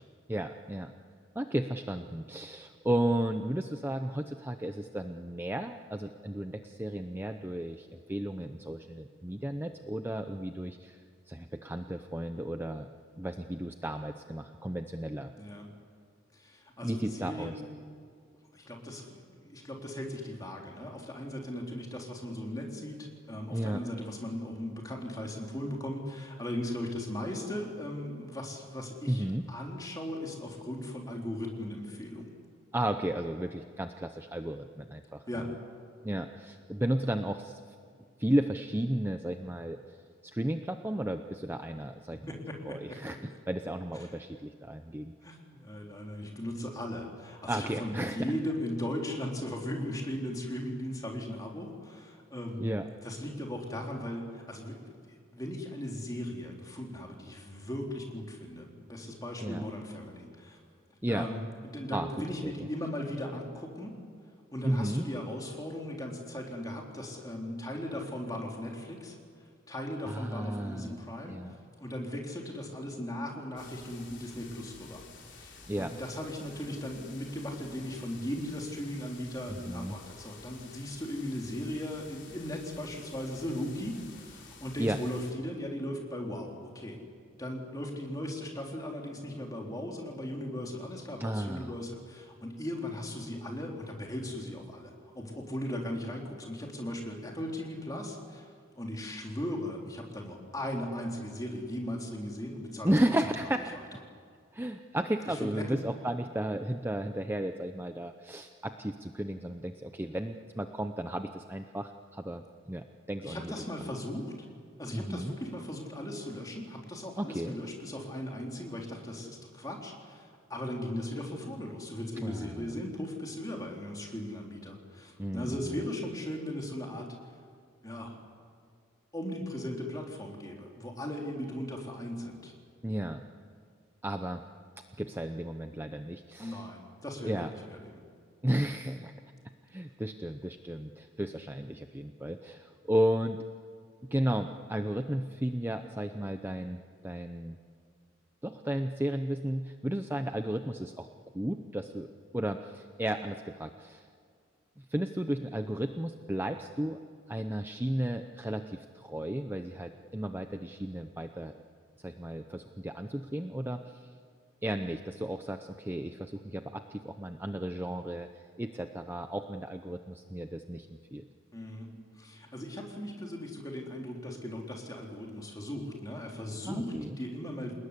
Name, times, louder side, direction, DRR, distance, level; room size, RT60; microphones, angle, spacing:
voice 1, 0.3-0.9 1.3-12.9 13.2-15.3 16.8-17.5 23.5-23.8 29.1-29.5 32.7-35.2 36.0-37.6 38.2-40.0 40.2-42.2 42.7-45.1 47.5-48.2 52.6-52.9 59.4-59.6 61.0-61.3 61.9-62.1 62.4-62.5 64.6-65.0 70.0-71.0 71.3-71.5 75.7-75.9 79.5-80.0 84.8-85.0 91.2-91.7 102.8-103.7 104.5-113.5 113.8-113.9 114.9-115.3 117.2-117.6 122.2-122.7 125.2-125.9 132.8-133.2 134.0-134.4 135.0-136.7 137.2-137.5 138.4-139.1 139.7-143.4 144.1-147.6 148.4-151.1 151.3-154.1 154.8-157.0 157.3-161.5 162.0-164.1 164.6-171.2 176.6-177.2, right 1 dB, 10° right, 6 dB, 0.7 m, -34 dB
voice 2, 15.4-15.7 16.3-17.6 18.5-32.3 35.3-35.5 42.1-43.0 44.0-44.1 45.2-52.7 53.0-60.6 61.1-64.0 64.5-69.2 69.7-71.5 71.8-75.0 75.3-87.0 87.4-102.9 105.3-105.8 113.2-114.5 114.8-127.1 127.8-128.2 129.1-132.5 136.4-138.0 171.5-171.9 172.1-177.7, left 1 dB, 20° left, 0 dB, 3.8 m, -38 dB
sound 1, 73.6-85.3, left 4 dB, 60° left, 4.7 m, -52 dB
28.0 x 20.0 x 10.0 m, 2.1 s
head